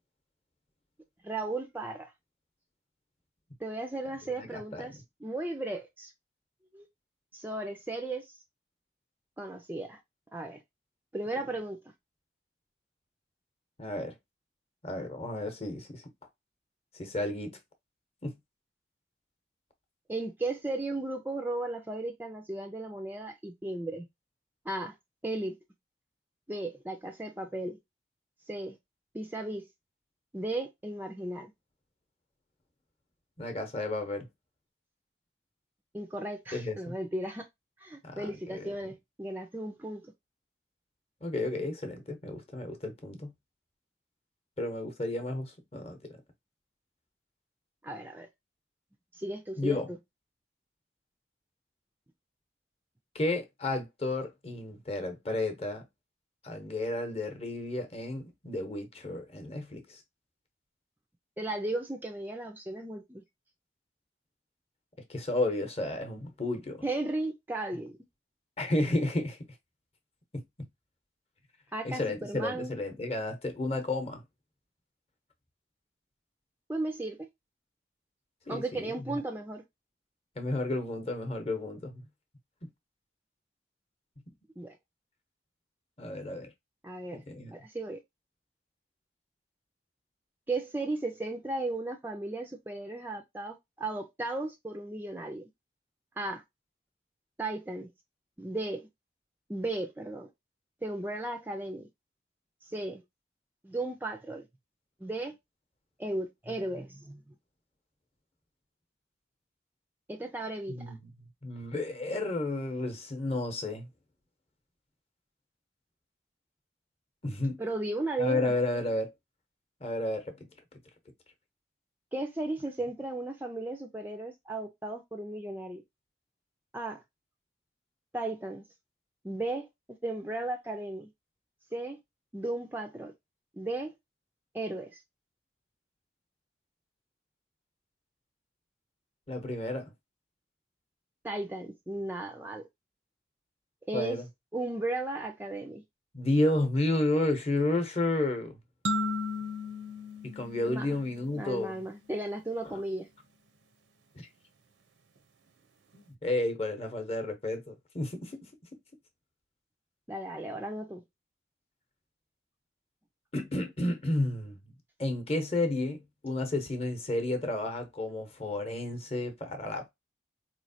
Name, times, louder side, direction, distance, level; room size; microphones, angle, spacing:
voice 1, 1.2-2.1 3.6-6.1 6.7-6.9 7.3-8.4 9.4-10.0 10.3-10.6 11.1-11.8 20.1-24.1 24.7-24.9 25.2-25.6 26.5-27.8 28.5-28.8 29.1-29.7 30.3-31.5 35.9-37.5 37.8-40.1 47.8-48.3 49.1-50.0 61.4-63.2 66.8-68.0 71.7-72.7 76.7-77.3 78.5-79.6 84.6-84.8 86.8-87.2 87.5-88.0 90.5-95.5 96.2-96.4 97.4-97.9 98.4-98.9 99.5-100.3 100.8-101.9 102.6-103.0 103.6-104.5 105.0-105.3 106.0-107.3 110.1-110.9 117.6-118.5 122.1-125.8 126.7-127.0 128.1-128.6 129.2-129.7 130.0-131.1 131.7-132.0 132.3-133.1 133.6-133.9 134.5-135.0 141.2-142.6 143.9-144.2 144.5-145.8 150.7-150.9 151.4-153.1 160.1-161.0, right 2 dB, 10° right, 0.4 m, -35 dB
voice 2, 4.4-4.9 13.8-14.1 14.8-16.0 17.0-17.6 18.2-18.3 33.4-34.3 36.5-36.9 38.0-38.7 41.2-43.3 44.6-46.2 49.6-49.9 53.1-55.8 56.4-60.0 65.1-66.8 68.6-69.4 70.3-70.7 71.8-74.2 78.5-79.2 80.4-82.0 86.0-86.5 87.1-87.5 110.7-113.9 117.2-117.6 118.2-119.1 119.8-120.4 139.3-139.9 143.9-144.2 146.1-148.6 150.2-151.8 152.7-152.8 154.2-154.3 155.9-158.5 163.3-164.6 165.0-169.9, left 2 dB, 35° left, 0.8 m, -32 dB
sound 1, 148.8-151.5, left 2 dB, 90° right, 0.7 m, -34 dB
4.2 x 3.1 x 2.7 m
head